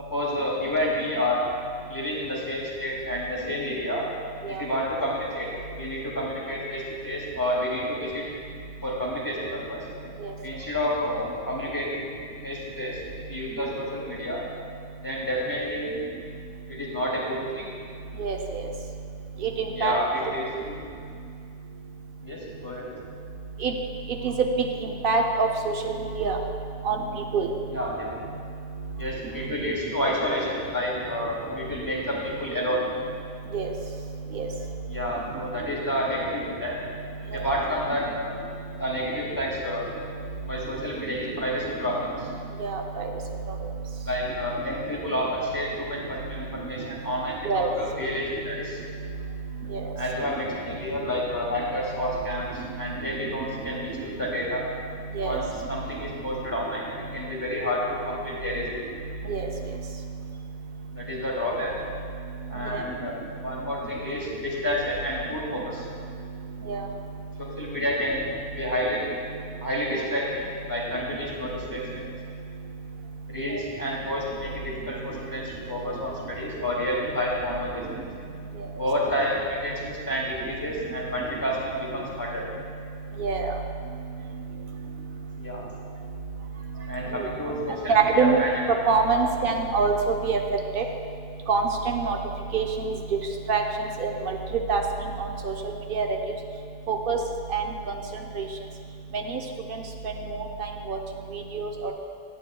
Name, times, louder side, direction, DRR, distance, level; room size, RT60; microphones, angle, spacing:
voice 1, 0.0-1.4 1.9-4.1 4.5-5.5 5.8-8.2 8.8-9.8 10.4-12.2 12.4-14.4 15.0-16.0 16.7-17.7 19.7-20.8 22.2-22.9 27.7-28.1 29.0-32.8 34.9-36.8 37.3-38.3 38.7-39.8 40.4-42.3 44.1-48.8 49.9-54.7 55.2-56.8 57.1-58.8 60.9-61.7 62.5-63.2 63.4-65.8 67.4-68.2 68.5-69.0 69.6-72.0 73.3-78.1 78.8-82.4 85.4-85.6 86.9-88.5 89.2-89.3, left 1 dB, 20° left, -3 dB, 0.8 m, -29 dB
voice 2, 18.2-18.7 19.4-20.0 23.6-23.7 24.2-24.5 24.8-26.4 26.8-27.0 27.3-27.5 33.5-33.7 34.3-34.5 37.3-37.5 42.6-43.1 47.4-47.7 49.7-49.8 55.1-55.4 59.3-59.5 66.7-66.9 83.2-83.6 87.1-87.3 87.9-88.4 88.9-90.4 90.7-90.8 91.5-92.2 92.5-93.2 93.5-94.4 94.7-94.8 95.2-96.1 96.9-97.2 97.5-97.6 98.4-98.5 99.1-99.4 100.3-101.0 101.3-101.9, right 5 dB, 60° right, 2 dB, 0.7 m, -25 dB
9.1 x 7.6 x 2.2 m, 2.2 s
omnidirectional pair, 1.1 m